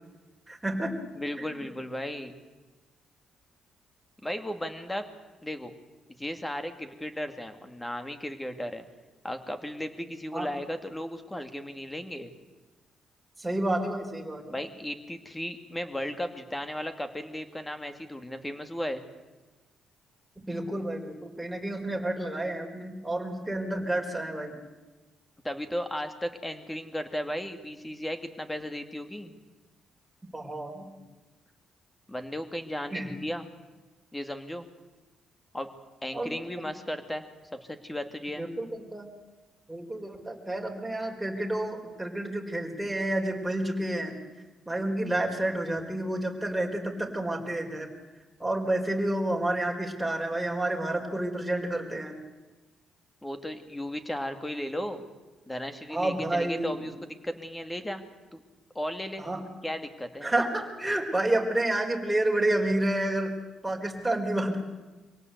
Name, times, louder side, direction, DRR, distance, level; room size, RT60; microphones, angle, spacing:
voice 1, 0.5-1.0 1.4-1.5 10.3-10.5 13.4-14.5 20.4-24.6 30.3-30.9 32.9-33.1 36.1-36.7 38.4-39.1 39.7-44.2 44.7-47.9 48.4-52.1 55.9-56.7 59.2-59.5 60.2-64.6, right 1 dB, 5° right, 1 dB, 4.5 m, -30 dB
voice 2, 1.1-2.3 4.2-5.1 5.4-5.7 6.2-8.8 9.2-12.3 14.5-19.0 25.4-29.3 32.1-33.5 34.1-34.7 35.5-35.7 36.0-37.2 37.5-38.4 53.2-55.0 55.5-58.0 58.3-58.4 58.7-59.2 59.6-60.3, equal, 10° left, 8 dB, 2.4 m, -35 dB
25.0 x 18.0 x 8.1 m, 1.2 s
cardioid pair, 90°, 0 cm